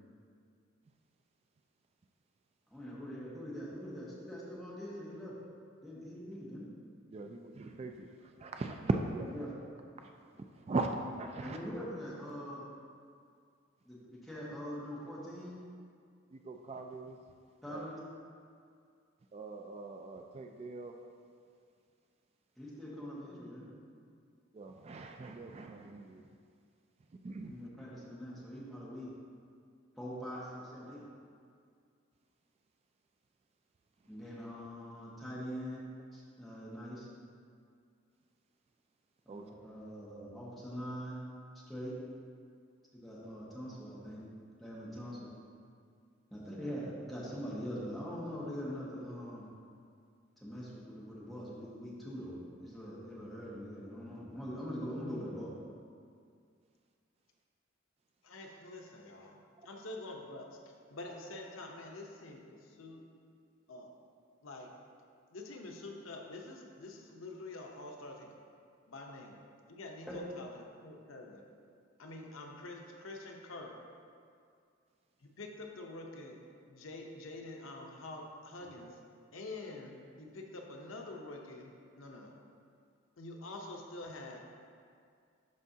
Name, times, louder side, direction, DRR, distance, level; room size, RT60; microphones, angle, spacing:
voice 1, 2.7-5.3 5.8-6.7 9.3-9.6 11.4-12.7 13.8-15.6 17.6-18.0 22.6-23.7 27.4-29.1 30.0-31.0 34.0-35.8 36.1-37.1 39.3-41.2 41.7-42.0 42.9-44.2 44.6-45.3 46.3-49.5 50.4-55.5 70.1-70.2, equal, ahead, -8 dB, 1.4 m, -43 dB
voice 2, 7.1-9.3 10.0-10.1 10.6-11.6 16.3-17.2 17.7-17.9 19.3-20.9 24.5-26.2 27.2-27.5 39.3-39.4, right 3 dB, 30° right, 4 dB, 0.3 m, -39 dB
voice 3, 58.2-63.1 63.7-63.9 64.4-64.7 65.3-68.3 68.9-69.4 69.7-71.5 72.0-73.7 75.2-76.4 76.6-79.0 79.3-81.7 82.0-82.3 83.2-84.4, left 2 dB, 90° left, 1 dB, 0.8 m, -47 dB
12.0 x 4.6 x 2.8 m, 2.2 s
head